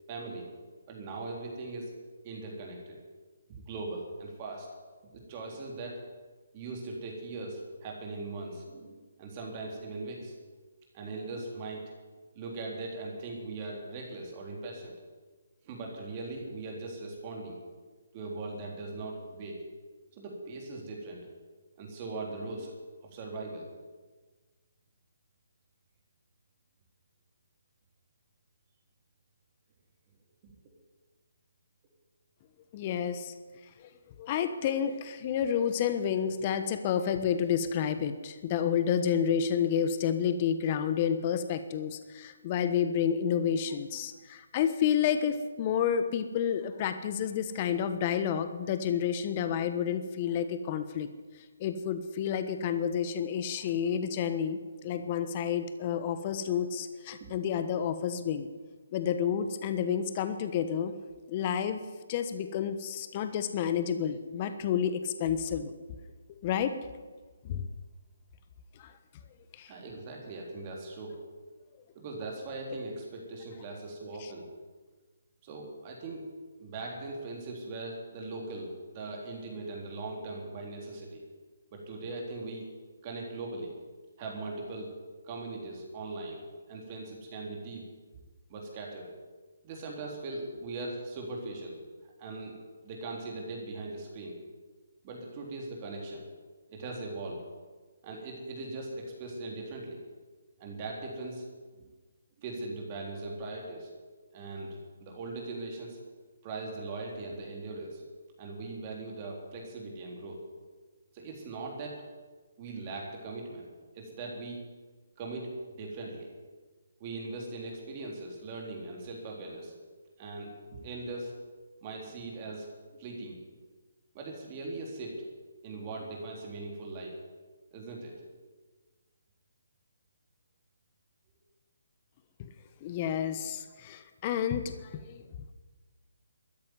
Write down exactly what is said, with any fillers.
family. But now everything is interconnected, global, and fast. The choices that used to take years happen in months and sometimes even weeks. And elders might look at that and think we are reckless or impatient. But really, we are just responding to a world that does not wait. So the pace is different, and so are the rules of survival. Yes, I think, you know, roots and wings, that's a perfect way to describe it. The older generation gave stability, grounding, and perspectives while we bring innovations. I feel like if more people practices this kind of dialogue, the generation divide wouldn't feel like a conflict. It would feel like a conversation, a shared journey, like one side uh, offers roots and the other offers wing. When the roots and the wings come together, life just becomes not just manageable but truly expensive, right? Ah, exactly, I think that's true. Because that's why I think expectation clashes so often. So I think back then friendships were the local, the intimate, and the long term by necessity. But today I think we connect globally, have multiple communities online, and friendships can be deep but scattered. They sometimes feel we are superficial and they can't see the depth behind the screen. But the truth is the connection. It has evolved and it, it is just expressed in differently. And that difference fits into values and priorities. And the older generations prize the loyalty and the endurance, and we value the flexibility and growth. So it's not that we lack the commitment, it's that we commit differently. We invest in experiences, learning, and self awareness, and elders might see it as fleeting, but it's really a shift in what defines a meaningful life, isn't it? Yes. And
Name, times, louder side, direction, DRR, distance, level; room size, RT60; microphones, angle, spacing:
voice 1, 0.1-0.5 0.9-1.9 2.2-3.0 3.7-4.7 5.1-6.0 6.5-10.3 10.9-11.9 12.4-15.0 15.6-17.6 18.1-19.6 20.1-21.2 21.8-22.7 23.0-23.7 30.4-30.5 57.2-57.3 69.7-71.2 72.0-74.5 75.4-76.3 76.6-81.2 81.7-82.7 83.0-83.8 84.2-84.9 85.2-86.4 86.7-87.8 88.5-89.1 89.6-91.8 92.0-92.5 92.8-94.4 95.0-96.2 96.7-97.4 98.0-100.0 100.6-101.4 102.4-103.9 104.3-106.0 106.4-108.0 108.4-110.5 111.1-112.0 112.6-113.7 113.9-114.6 115.2-115.5 115.8-116.3 117.0-119.7 120.2-120.6 120.8-121.3 121.8-122.7 123.0-123.4 124.1-125.2 125.6-127.1 127.7-128.1, right 2 dB, 30° right, -1 dB, 3.6 m, -40 dB
voice 2, 32.7-33.3 33.8-33.9 34.2-51.1 51.6-58.5 58.9-60.9 61.3-61.8 62.1-65.7 66.4-66.7 67.4-67.7 68.8-68.9 69.5-69.7 74.2-74.3 132.4-132.5 132.8-135.2, left 8 dB, 30° left, 10 dB, 1.1 m, -30 dB
13.5 x 10.5 x 9.6 m, 1.3 s
figure-of-eight pair, 150°, 0 cm